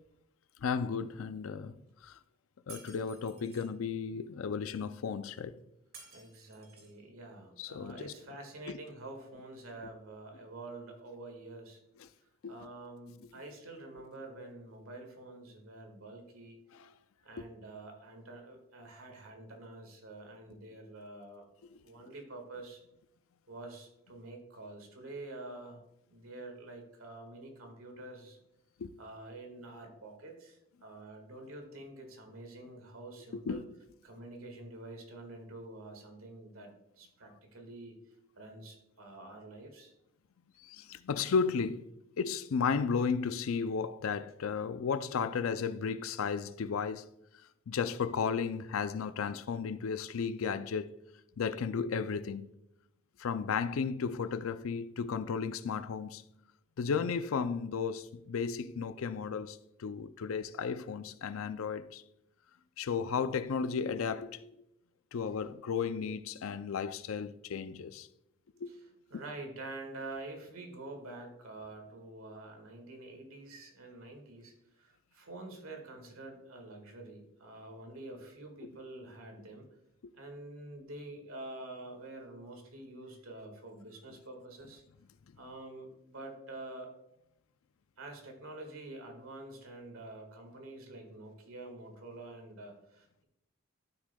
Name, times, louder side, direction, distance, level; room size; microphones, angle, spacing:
voice 1, 0.6-1.7 2.0-2.2 2.7-5.6 7.6-8.1 12.0-12.1 12.4-12.7 16.7-16.9 22.0-22.1 28.8-28.9 33.3-33.6 40.6-41.9 42.2-47.1 47.7-50.9 51.4-52.5 53.2-56.2 56.8-62.0 62.8-64.5 65.1-68.1 68.6-68.7 80.0-80.1, left 6 dB, 70° left, 0.4 m, -34 dB
Shatter, 2.7-3.7 5.9-7.0, right 5 dB, 50° right, 3.3 m, -53 dB
voice 2, 6.1-11.8 12.5-16.6 17.2-21.4 21.8-22.8 23.5-25.8 26.1-28.4 29.0-33.6 34.0-38.0 38.4-39.9 68.7-68.8 69.1-79.7 80.1-84.8 85.4-86.9 88.0-93.2, right 2 dB, 75° right, 1.8 m, -47 dB
13.0 x 6.1 x 2.3 m
head